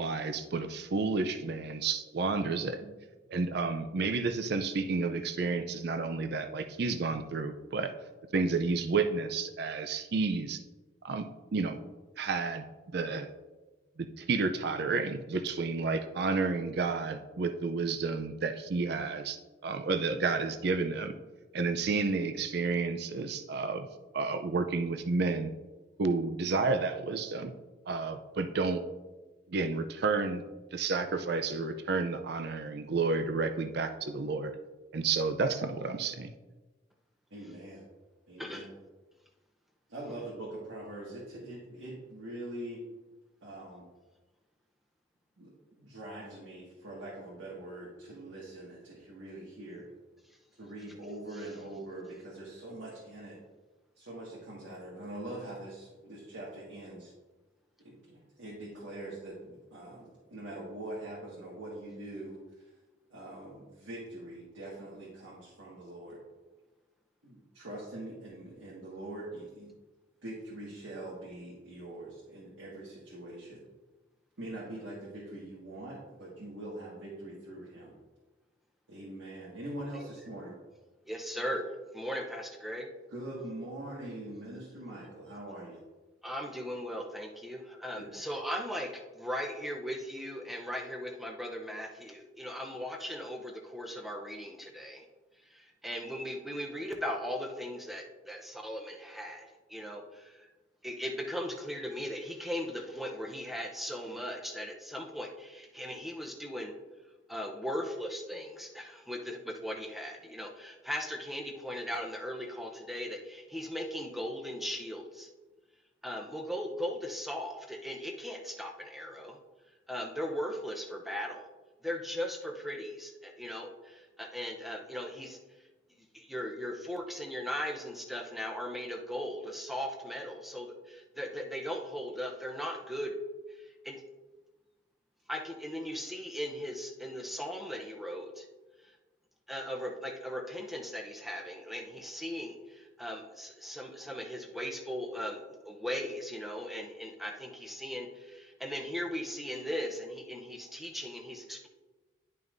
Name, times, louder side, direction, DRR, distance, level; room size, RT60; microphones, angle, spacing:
voice 1, 0.0-2.8 3.3-7.9 8.3-10.6 11.0-11.8 12.2-12.7 12.9-13.3 14.0-19.4 19.6-21.2 21.5-23.9 24.1-25.5 26.0-27.5 27.9-28.8 29.5-30.4 30.7-34.6 34.9-36.3, right 4 dB, 55° right, 8 dB, 0.5 m, -31 dB
voice 2, 37.3-37.9 38.3-38.7 39.9-42.8 43.4-43.9 45.4-45.5 45.8-49.9 50.6-53.4 53.9-57.1 57.8-59.3 59.7-62.8 63.1-66.2 67.2-69.7 70.2-73.6 74.4-78.0 78.9-80.6 83.1-85.8 87.9-88.1, right 1 dB, 80° right, -6 dB, 1.7 m, -43 dB
voice 3, 81.1-82.9 86.2-95.1 95.5-100.5 100.8-106.8 107.3-115.3 116.0-119.4 119.9-121.4 121.8-125.4 126.1-133.1 133.5-134.0 135.3-138.5 139.5-151.7, equal, ahead, 1 dB, 0.7 m, -38 dB
11.0 x 5.6 x 2.6 m, 1.2 s
head